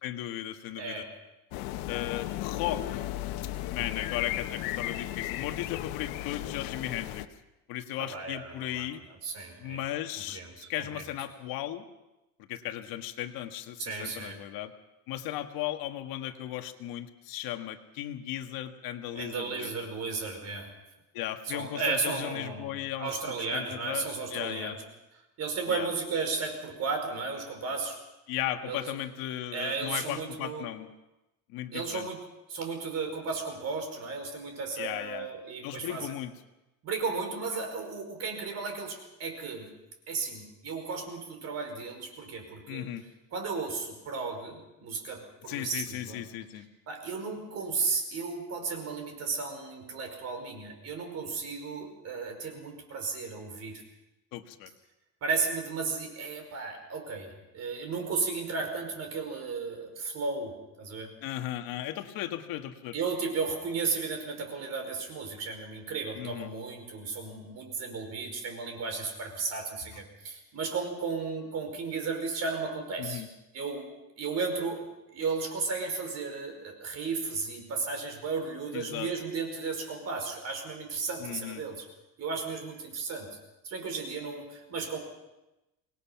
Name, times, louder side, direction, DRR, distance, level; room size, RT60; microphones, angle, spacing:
voice 1, 0.0-1.1 1.9-3.1 3.7-7.2 7.7-9.0 9.6-11.9 12.4-14.7 15.1-19.9 21.1-23.2 23.5-24.8 25.7-25.9 28.3-30.9 31.5-32.1 34.8-35.3 35.6-36.3 42.7-43.0 45.5-46.7 54.3-54.7 61.2-63.0 66.2-66.5 73.0-73.3 78.7-79.1 81.2-81.6, left 12 dB, 65° left, 6 dB, 1.7 m, -36 dB
voice 2, 0.8-1.1 8.0-8.9 9.2-9.8 10.2-10.9 13.8-14.4 19.1-20.7 21.5-24.8 25.4-28.0 28.7-29.0 29.5-30.7 31.7-32.2 32.5-36.1 36.8-39.7 40.1-42.9 43.3-46.2 46.9-53.8 55.2-61.1 62.9-73.2 73.5-73.9 74.2-81.8 82.2-83.3 83.6-85.0, right 4 dB, 40° right, 4 dB, 5.2 m, -34 dB
sound 1, 1.5-7.2, left 14 dB, 80° left, 1.2 m, -35 dB
26.5 x 20.0 x 5.9 m, 0.97 s
cardioid pair, 165°, 39 cm